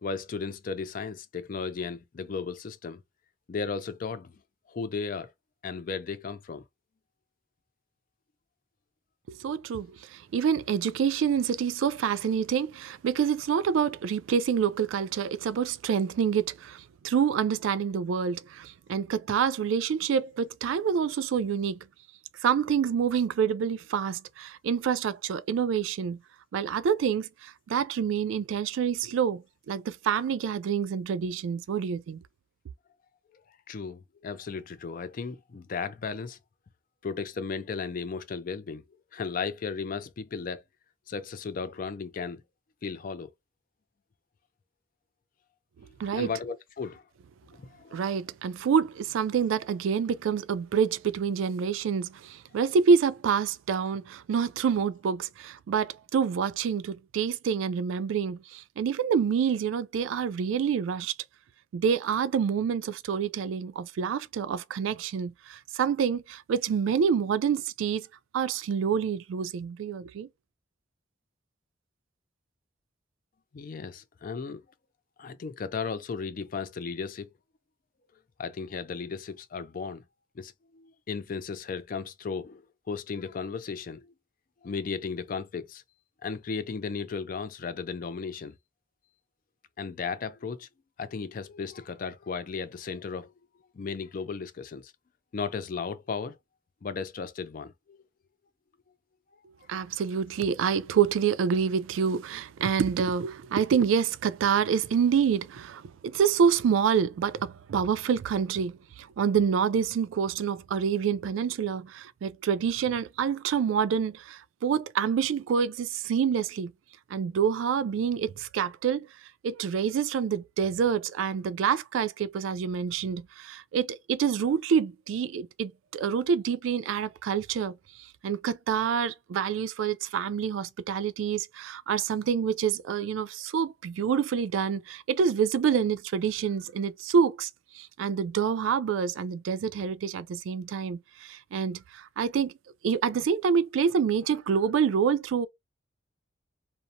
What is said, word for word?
While students study science, technology, and the global system, they are also taught who they are and where they come from. So true. Even education in city is so fascinating because it's not about replacing local culture, it's about strengthening it through understanding the world. And Qatar's relationship with time is also so unique. Some things move incredibly fast, infrastructure, innovation, while other things that remain intentionally slow, like the family gatherings and traditions. What do you think? True, absolutely true. I think that balance protects the mental and the emotional well being. And life here reminds people that success without grounding can feel hollow. And what Right. about the food? Right, and food is something that again becomes a bridge between generations. Recipes are passed down not through notebooks, but through watching, to tasting, and remembering. And even the meals, you know, they are really rushed. They are the moments of storytelling, of laughter, of connection, something which many modern cities are slowly losing. Do you agree? Yes, and I think Qatar also redefines the leadership. I think here the leaderships are born. Means influences here comes through hosting the conversation, mediating the conflicts, and creating the neutral grounds rather than domination. And that approach, I think it has placed the Qatar quietly at the center of many global discussions, not as loud power, but as trusted one. Absolutely, I totally agree with you. And uh, I think, yes, Qatar is indeed, it's a so small but a powerful country on the northeastern coast of Arabian Peninsula, where tradition and ultra modern both ambition coexist seamlessly. And Doha being its capital, it raises from the deserts and the glass skyscrapers, as you mentioned. It it is rooted de- it, it uh, rooted deeply in Arab culture, and Qatar values for its family hospitalities are something which is uh, you know so beautifully done. It is visible in its traditions, in its souks, and the Dow harbors and the desert heritage at the same time. And I think i- at the same time it plays a major global role through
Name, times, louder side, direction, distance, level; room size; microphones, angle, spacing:
voice 1, 0.0-3.0 3.5-4.4 4.7-5.3 5.6-6.6 33.7-36.4 37.0-38.8 39.1-40.6 41.1-42.4 42.8-43.3 45.8-47.0 47.5-48.0 73.5-74.6 75.2-77.3 78.4-80.0 80.4-84.1 84.6-85.8 86.2-88.5 89.8-90.7 91.0-93.3 93.7-94.9 95.3-96.4 96.8-98.0 99.6-99.8, left 5 dB, 45° left, 0.3 m, -35 dB
voice 2, 9.3-21.8 22.4-26.2 26.5-32.2 46.0-46.3 47.9-61.1 61.7-68.1 68.3-70.3 99.7-116.7 117.1-119.1 119.4-127.8 128.2-137.5 137.7-142.5 142.8-145.5, right 7 dB, 80° right, 0.3 m, -27 dB
2.8 x 2.0 x 2.5 m
head